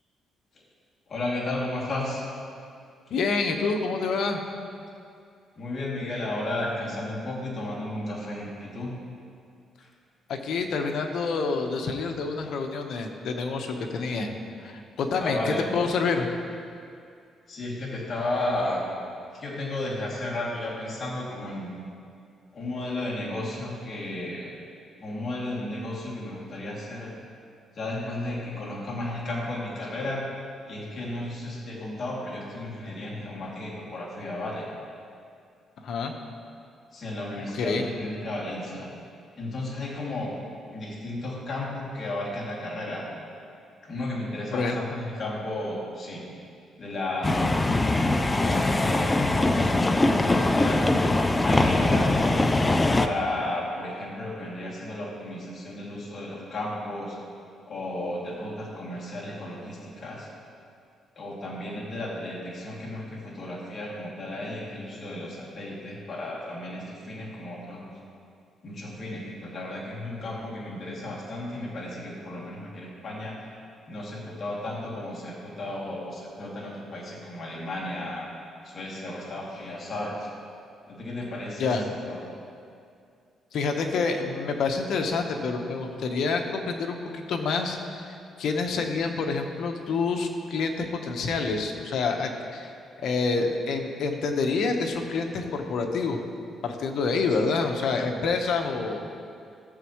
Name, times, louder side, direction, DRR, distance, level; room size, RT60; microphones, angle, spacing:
voice 1, 1.1-2.2 5.6-9.0 9.8-9.9 15.2-15.7 17.5-18.9 19.3-21.8 22.5-24.5 25.0-27.1 27.7-30.3 30.7-34.7 36.9-38.9 39.4-40.3 40.7-43.0 43.8-46.3 46.8-47.5 48.3-50.8 51.4-52.1 52.9-57.2 57.7-60.3 61.2-67.9 68.6-73.4 73.9-78.3 78.6-80.3 80.9-82.3 97.2-97.4, left 1 dB, 45° left, -4 dB, 2.5 m, -33 dB
voice 2, 3.1-4.4 10.3-14.3 14.6-16.3 35.8-36.1 37.5-37.8 44.5-44.8 81.6-81.8 83.5-92.7 93.0-96.2 96.6-99.0, left 4 dB, 70° left, 3 dB, 1.1 m, -27 dB
Railroad Crossing and Freight Train Passes, 47.2-53.1, left 2 dB, 20° left, 0.5 m, -22 dB
16.5 x 7.3 x 3.1 m, 2.4 s
cardioid pair, 90°, 0 cm